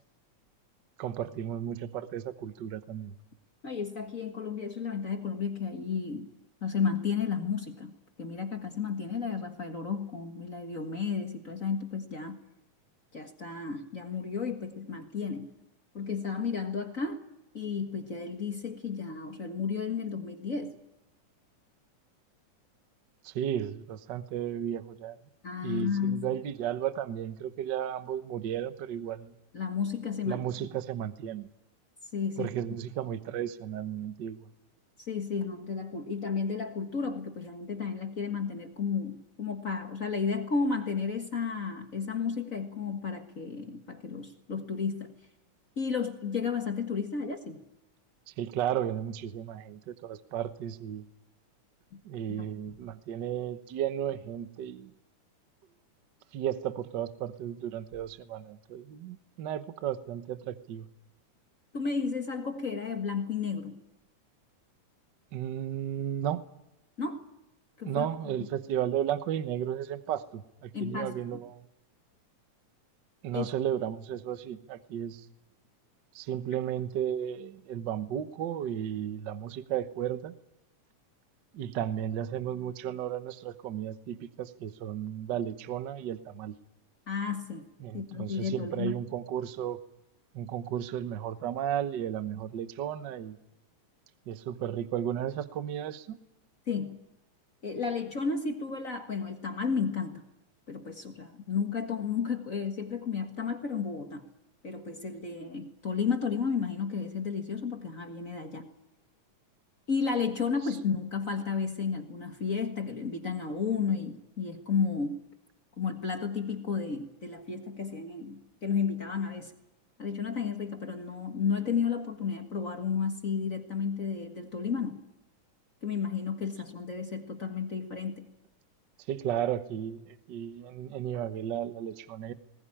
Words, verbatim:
Compartimos mucha parte de esa cultura también. No, y es que aquí en Colombia, eso es la ventaja de Colombia, que ahí no se mantiene la música, porque mira que acá se mantiene la de Rafael Orozco y la de Diomedes y toda esa gente pues ya, ya está, ya murió y pues se mantiene. Porque estaba mirando acá y pues ya él dice que ya, o sea, él murió en el dos mil diez. Sí, es bastante viejo ya. Y Ah, Silva y Villalba también, creo que ya ambos murieron, pero igual la música se la mantiene. música se mantiene, Sí, sí, porque es sí. música muy tradicional, muy antigua. Sí, sí, no, de la, cul- y también de la cultura, porque pues la gente también la quiere mantener como, como para, o sea, la idea es como mantener esa, esa música es como para que, para que los, los turistas, y los, llega bastante turistas allá, sí. Sí, claro, viene muchísima gente de todas partes y, y mantiene lleno de gente y fiesta por todas partes durante dos semanas. Entonces, una época bastante atractiva. Tú me dices algo que era de blanco y negro, Mm, no, ¿no? ¿Qué fue lo no, el que Festival de Blanco y Negro es en Pasto. Aquí en en Ibagué Pasto? no, no Es, celebramos eso así. Aquí es simplemente el bambuco y la música de cuerda. Y también le hacemos mucho honor a nuestras comidas típicas que son la lechona y el tamal. ah, sí, sí, aquí Entonces de siempre hay un Tolima. concurso, un concurso del mejor tamal y de la mejor lechona y, y es súper rico. ¿Alguna vez has comido esto? Sí. Eh, la lechona sí tuve la, bueno, el tamal me encanta, pero pues, o sea, nunca, he to- nunca, eh, siempre comía tamal, pero en Bogotá. Pero pues el de Tolima, Tolima, me imagino que debe ser delicioso porque ajá, viene de allá. Y la lechona, pues nunca falta a veces en alguna fiesta que lo invitan a uno y, y es como, como el plato típico de, de las fiestas que hacían en, que nos invitaban a veces. La lechona también es rica, pero no, no he tenido la oportunidad de probar uno así directamente de- del Tolima, no. Que me imagino que el sazón debe ser totalmente diferente. Sí, claro, aquí, aquí en, en Ibagué la, la lechona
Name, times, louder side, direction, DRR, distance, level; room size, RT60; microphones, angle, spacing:
voice 1, 1.0-3.1 23.2-25.2 25.6-29.3 30.3-31.5 32.4-34.5 48.3-51.1 52.0-54.9 56.3-60.9 65.3-66.4 67.8-71.6 73.2-75.3 76.1-80.3 81.5-86.5 87.8-89.8 90.3-93.4 94.3-96.2 129.1-132.3, right 10 dB, 80° right, 11 dB, 1.0 m, -34 dB
voice 2, 3.6-6.3 6.6-7.9 8.2-12.4 13.1-15.5 15.9-17.2 17.5-20.7 25.4-26.4 29.5-30.7 32.1-32.5 35.0-45.1 45.8-47.6 52.3-52.5 61.7-63.8 67.0-67.3 67.8-68.1 70.7-71.1 73.3-73.5 87.1-87.6 87.9-88.9 96.7-97.0 97.6-100.2 100.7-104.3 104.6-108.7 109.9-115.2 115.8-119.5 120.0-125.0 125.8-128.3, left 5 dB, 40° left, 5 dB, 1.3 m, -32 dB
20.0 x 19.5 x 10.0 m, 0.89 s
omnidirectional pair, 3.6 m